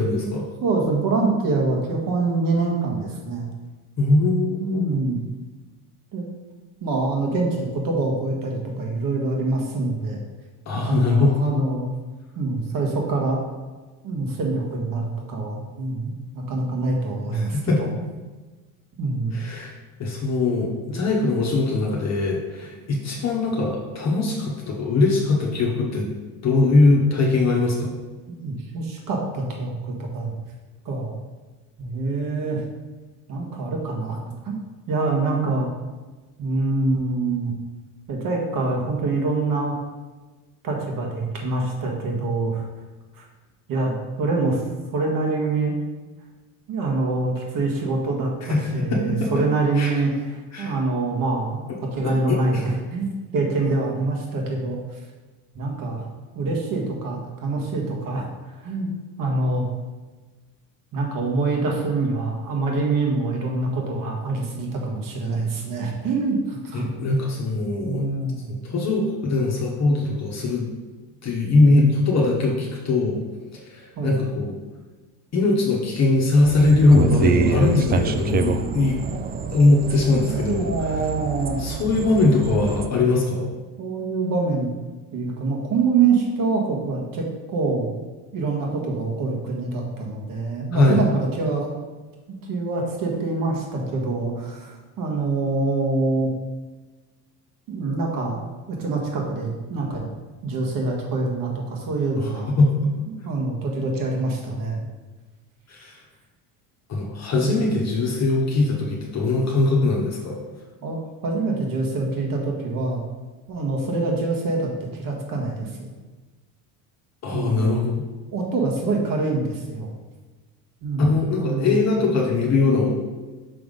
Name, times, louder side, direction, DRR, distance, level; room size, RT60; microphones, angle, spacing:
voice 1, 0.0-0.5 4.0-5.0 10.7-11.4 17.3-17.8 19.3-19.7 20.0-26.1 26.4-27.9 48.5-49.3 49.8-49.9 50.5-50.7 52.0-52.6 66.7-68.0 68.5-70.7 71.2-73.2 73.7-74.6 75.3-79.0 79.5-80.7 81.6-83.5 90.7-91.0 102.2-102.9 105.7-106.0 106.9-110.4 117.2-118.0 121.0-122.9, left 3 dB, 40° left, -2 dB, 1.2 m, -21 dB
voice 2, 0.6-3.5 4.6-5.2 6.1-6.3 6.8-10.2 10.7-11.9 12.4-13.4 14.0-17.9 19.0-19.4 28.3-30.3 30.9-31.2 31.8-32.6 33.3-34.2 34.4-34.6 34.9-35.7 36.4-37.5 38.1-39.7 40.6-42.7 43.2-43.3 43.7-44.6 44.9-45.7 46.7-51.6 51.9-55.0 55.6-56.0 56.4-58.2 58.6-58.9 59.2-59.7 60.9-66.9 67.9-68.5 71.6-71.9 74.0-74.2 80.4-81.6 82.2-82.4 83.8-84.7 85.1-87.9 88.3-91.7 92.3-96.3 97.7-98.4 98.7-100.1 100.4-102.5 103.1-104.9 107.4-107.7 110.8-113.0 113.5-115.9 117.3-117.8 118.3-119.9 120.8-121.1 121.4-121.8, right 3 dB, 50° right, 0 dB, 1.7 m, -25 dB
sound 1, 76.4-82.9, right 5 dB, 25° right, 0.3 m, -26 dB
6.0 x 3.5 x 5.3 m, 1.3 s
supercardioid pair, 100°, 42 cm